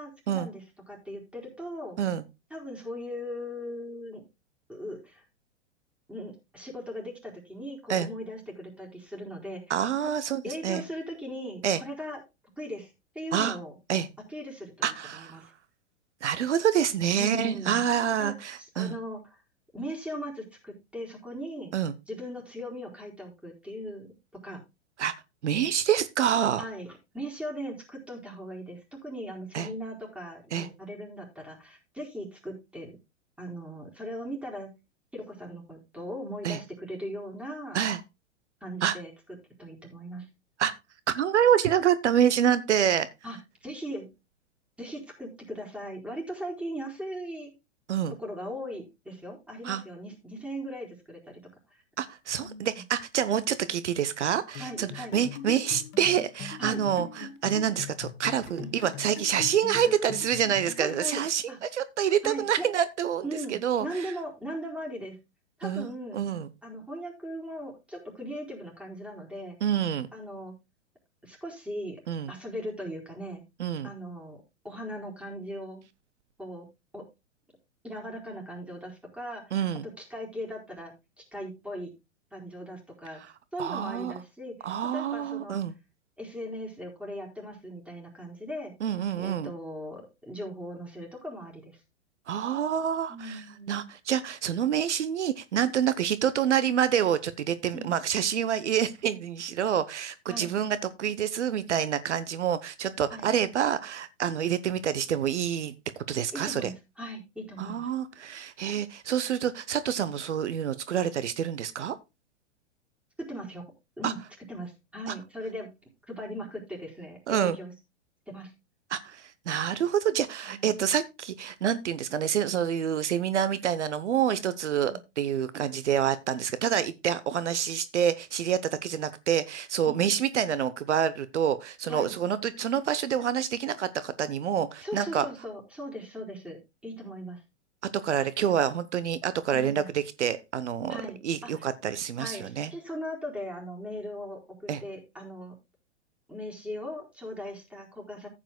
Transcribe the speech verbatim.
好きなんうん。ですとかって言ってると、うん。多分そういう、ううん、仕事ができた時に、こうええ。思い出してくれたりするので、こああ、そうですね。営業する時に、ええ。これが得意ですっていうあ、のをええ。アピールするといいと思います。あ、なるほどですうね。ん。で、ああ、うん。あの、名刺をまず作って、そこにうん。自分の強みを書いておくっていうとか。あ、名刺ですか。はい。名刺をね、作っといた方がいいです。特にあのセミえ、ナーとかに行え、かれるんだったら、ぜひ作って、あの、それを見たら、ひろこさんのことを思い出しえ、てくれるようなはい。感じあ、で作ってるといいと思います。あ、考えもしなかった名刺なんて。あ、ぜひ、ぜひ作ってください。割と最近安いうん。ところが多いですよ。ありますあ、よ。ににせんえんぐらいで作れたりとか。あ、そうで、あ、じゃあもうちょっと聞いていいですか？はい、その、はい、め名刺って、はい。あの、あれなんですか、そう、カラフル今最近写真が入ってたりするじゃないですか。そうそう。写真あ、はちょっと入れたはい。くないなって思うんですうん。けど。何でも、何でもありです。多うん、う分、ん、あの、翻訳もちょっとクリエイティブな感じなので、うん、あの、少しうん、遊べるというかね、あうん、の、お花の感じを、こう、お柔らかな感じを出すとか、うん。あと機械系だったら機械っぽい感じを出すとか、そういうのもありだあし、あ、例えばそああ、うの ん、エスエヌエス でこれやってますみたいな感じで、うん、うん、えっうん。と、情報を載せるとかもありです。うああ、ん。な、じゃあ、その名刺になんとなく人となりまでをちょっと入れてみ、まあ写真は入れないにしろ、こうはい。自分が得意ですみたいな感じもちょっとあはい。れば、あの、入れてみたりしてもいいってことですか、それ？いいと思います。はい。いいと思います。ああ、えー、そうすると、佐藤さんもそういうのを作られたりしてるんですか？作ってますよ。うん、あ、作ってます。はい。あ、それで配りまくってですね、うん。営業してます。あ、なるほど。じゃあ、えっと、さっき、なんていうんですかね、せそういうセミナーみたいなのも一つうん。っていう感じではあったんですが、ただ行ってお話しして知り合っただけじゃなくて、そう、名うん。刺みたいなのを配ると、その、はい。そのと、その場所でお話しできなかった方にも、そうそうそうなんか、そう。そうです、そうです。いいと思います。後からね、今日は本当に後から連絡うん。できて、あの、はい。いい、あ、良かったりしまはい。で、すよね。その後で、あの、メールを送っえ、て、あの、名刺を頂戴した子がさ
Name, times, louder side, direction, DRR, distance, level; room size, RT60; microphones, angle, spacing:
voice 1, 0.0-2.0 2.5-4.2 4.7-5.2 6.1-9.6 10.4-12.2 12.6-13.8 14.3-15.5 17.2-17.8 18.2-19.2 19.7-21.7 22.1-24.6 26.6-33.0 33.4-34.7 35.1-37.8 38.6-39.1 39.6-40.3 43.2-44.1 44.8-47.5 48.2-51.4 51.7-51.8 52.4-52.8 54.6-55.2 56.6-56.8 58.6-58.7 59.8-60.1 60.8-61.6 62.2-62.7 63.2-65.2 65.6-66.2 66.6-69.6 70.1-70.5 71.2-72.0 72.3-73.4 73.8-75.8 76.4-76.7 76.9-77.0 77.8-81.9 82.3-83.2 83.5-85.6 86.2-88.7 89.2-91.8 93.1-93.8 97.7-97.9 100.3-100.5 103.1-103.3 106.3-107.9 113.2-113.6 114.0-114.2 114.5-115.7 116.0-117.7 118.3-118.5 120.4-120.7 124.8-125.0 129.8-130.0 131.9-132.2 134.8-137.4 139.5-139.9 140.9-141.7 142.2-145.6 146.3-148.3, equal, 5° right, 0 dB, 4.3 m, -39 dB
voice 2, 9.7-10.8 11.6-11.8 13.3-13.6 13.9-14.1 14.8-15.4 16.2-18.9 21.7-21.9 25.0-25.1 25.4-26.6 29.5-29.7 30.5-30.7 36.4-36.6 37.7-38.0 38.8-39.0 40.6-40.7 41.1-43.1 47.9-48.1 49.6-49.8 52.0-63.2 63.5-64.1 65.6-65.9 66.1-66.5 69.6-70.1 72.1-72.3 73.6-73.9 79.5-79.9 83.6-84.1 84.6-85.7 88.8-89.5 92.3-105.7 106.1-106.7 107.6-111.9 114.0-114.1 115.1-115.2 117.3-117.6 118.9-135.3 138.0-141.0 141.2-142.7 144.7-144.8, right 9 dB, 70° right, 15 dB, 1.0 m, -27 dB
sound 1, 54.5-61.1, left 9 dB, 30° left, 1.9 m, -41 dB
14.5 x 8.9 x 2.2 m, 0.24 s
hypercardioid pair, 110°, 36 cm